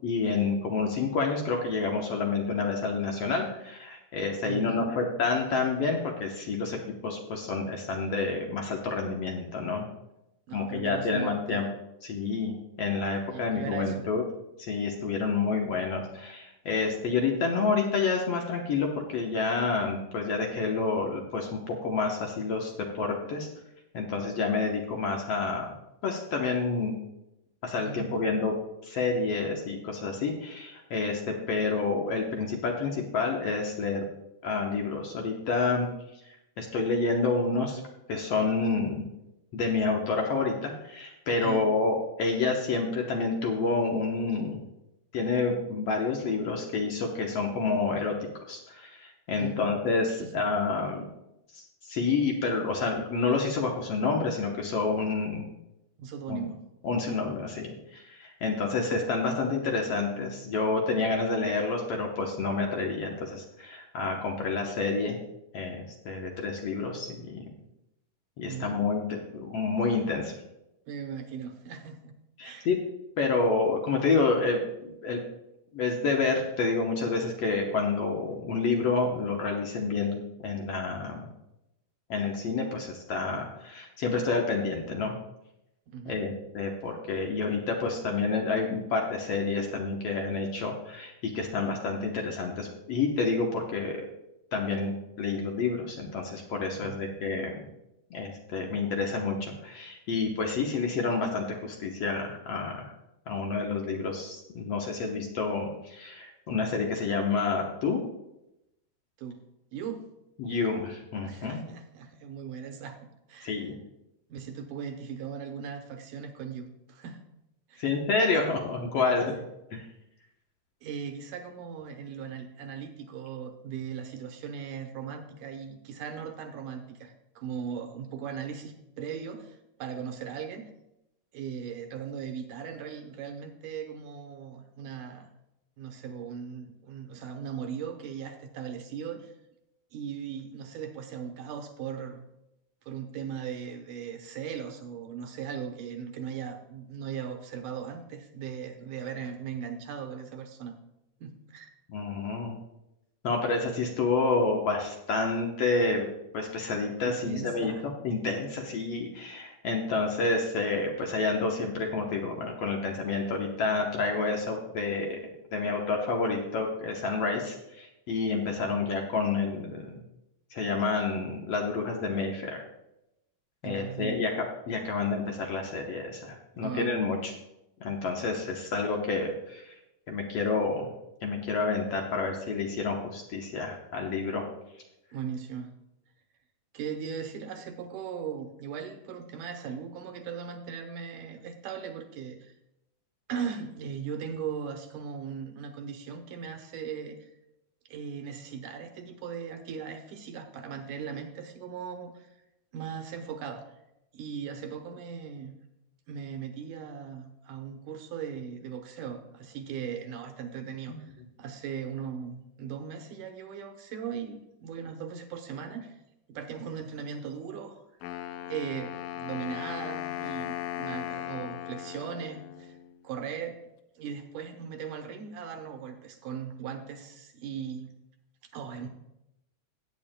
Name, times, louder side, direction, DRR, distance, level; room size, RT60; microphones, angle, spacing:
voice 1, 0.0-6.8 7.0-9.8 10.5-11.7 12.0-12.5 12.8-14.2 14.6-22.7 23.0-23.5 23.9-25.7 26.0-27.0 27.6-28.5 28.8-34.1 34.4-35.9 36.6-37.8 38.1-39.1 39.5-44.6 45.1-48.1 48.5-51.1 51.5-55.5 56.3-56.4 56.8-65.2 65.5-67.4 68.4-70.3 72.4-72.8 73.2-75.2 75.7-81.3 82.1-85.2 86.1-94.0 94.5-97.7 98.1-102.9 103.3-108.0 110.4-111.6 113.4-113.7 117.8-119.4 119.7-119.8 151.9-152.6 153.2-156.1 156.3-165.2 165.5-170.0 170.5-172.6 173.6-177.3 177.8-179.7 180.1-180.9 181.2-184.5, left 4 dB, 65° left, 1 dB, 1.8 m, -29 dB
voice 2, 4.4-4.9 10.5-11.6 13.3-14.0 27.8-28.2 41.4-41.7 49.4-49.8 50.2-50.3 56.0-56.6 68.4-68.9 70.9-72.2 72.4-72.7 85.9-86.3 96.7-97.1 109.2-109.4 109.7-110.0 111.3-113.0 113.3-113.7 114.3-117.2 117.7-117.8 120.8-130.7 131.3-135.3 135.8-139.3 139.9-142.3 142.9-150.8 151.2-151.7 157.0-157.8 173.6-174.2 176.5-176.9 185.1-185.7 186.7-192.5 193.3-197.3 197.9-202.3 202.7-203.6 204.1-205.6 206.1-211.1 211.4-216.0 216.3-217.8 218.5-222.8 223.0-223.6 224.0-227.9 228.5-228.9, right 7 dB, 80° right, 5 dB, 2.5 m, -38 dB
Wind instrument woodwind instrument, 218.0-223.0, left 12 dB, 80° left, 1.9 m, -37 dB
16.0 x 9.2 x 2.2 m, 0.87 s
omnidirectional pair, 3.7 m